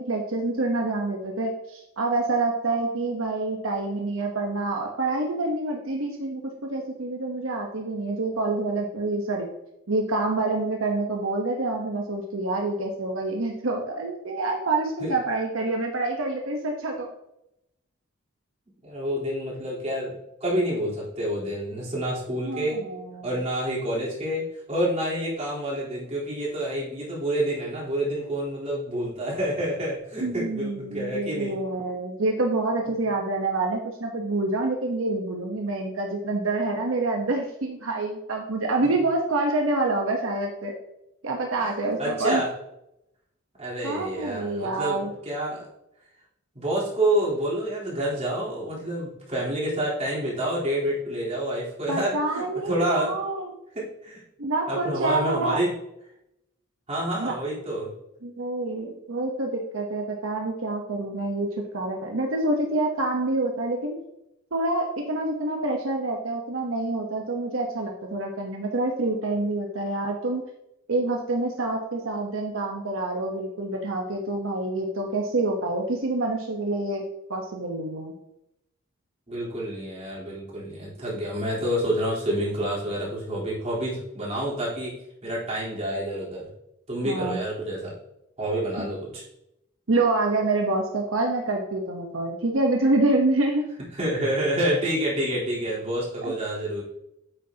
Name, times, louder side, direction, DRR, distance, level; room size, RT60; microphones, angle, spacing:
voice 1, 0.0-6.4 6.7-9.5 9.9-17.1 22.4-23.4 30.2-40.7 41.2-42.4 43.8-45.1 51.9-53.5 54.4-55.6 57.2-57.4 58.2-61.5 61.7-63.9 64.5-70.4 70.9-77.0 77.3-78.1 87.0-87.4 88.8-88.9 89.9-93.6 96.2-96.3, right 2 dB, 75° right, 1 dB, 1.1 m, -27 dB
voice 2, 18.8-22.8 23.2-31.6 38.8-38.9 42.0-42.5 43.6-45.7 46.5-53.2 53.8-54.2 54.7-55.7 56.9-57.9 79.3-85.0 85.2-86.5 86.9-87.9 88.4-89.2 93.9-96.8, right 1 dB, 30° right, -7 dB, 3.8 m, -28 dB
10.0 x 8.4 x 2.9 m, 0.84 s
head